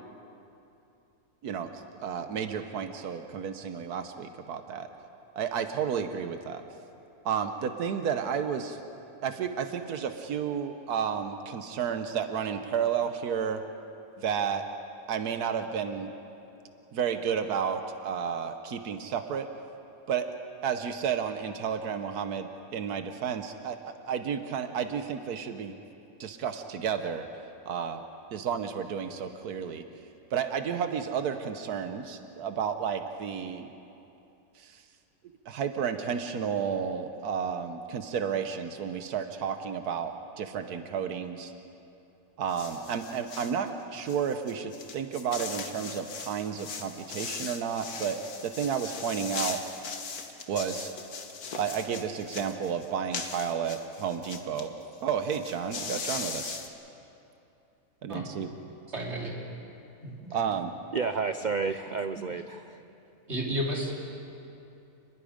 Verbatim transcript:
you know, uh, made your point so convincingly last week about that. I, I totally agree with that. Um, the thing that I was, I think, I think there's a few um, concerns that run in parallel here that I may not have been very good about uh, keeping separate. But as you said on in Telegram, Mohammed, in my defense, I, I, I do kind of, I do think they should be discussed together uh, as long as we're doing so clearly. But I, I do have these other concerns about like the hyper-intentional um, considerations when we start talking about different encodings. Um, I'm, I'm, I'm not sure if we should think about it in terms of kinds of computation or not, but the thing I was pointing out was, I, I gave this example of buying tile at Home Depot. Oh, hey, John, we got John with us. I didn't see. Fine, maybe. Um, yeah, hi, sorry, I was late. You, you missed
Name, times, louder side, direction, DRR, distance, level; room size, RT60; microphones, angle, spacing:
voice 1, 1.4-4.9 5.4-6.6 7.2-8.8 9.2-13.6 14.2-14.6 15.1-16.1 16.9-19.5 20.1-20.3 20.6-23.8 24.1-25.7 26.2-27.2 27.7-28.0 28.3-29.8 30.3-33.7 34.6-34.8 35.5-41.5 42.4-48.2 48.4-49.6 50.5-50.9 51.6-54.7 55.0-56.6 58.0-58.5 60.3-60.7 62.2-62.3, right 7 dB, 90° right, 7 dB, 1.4 m, -32 dB
sound 1, 42.5-43.6 44.1-54.6 54.9-55.0 55.2-56.7, left 5 dB, 80° left, 1.8 m, -39 dB
voice 2, 58.9-59.4 60.0-60.2 63.3-63.9, equal, 45° right, -2 dB, 3.6 m, -32 dB
voice 3, 60.9-62.8, right 4 dB, 65° right, 9 dB, 0.4 m, -31 dB
29.0 x 21.5 x 5.1 m, 2.8 s
omnidirectional pair, 1.6 m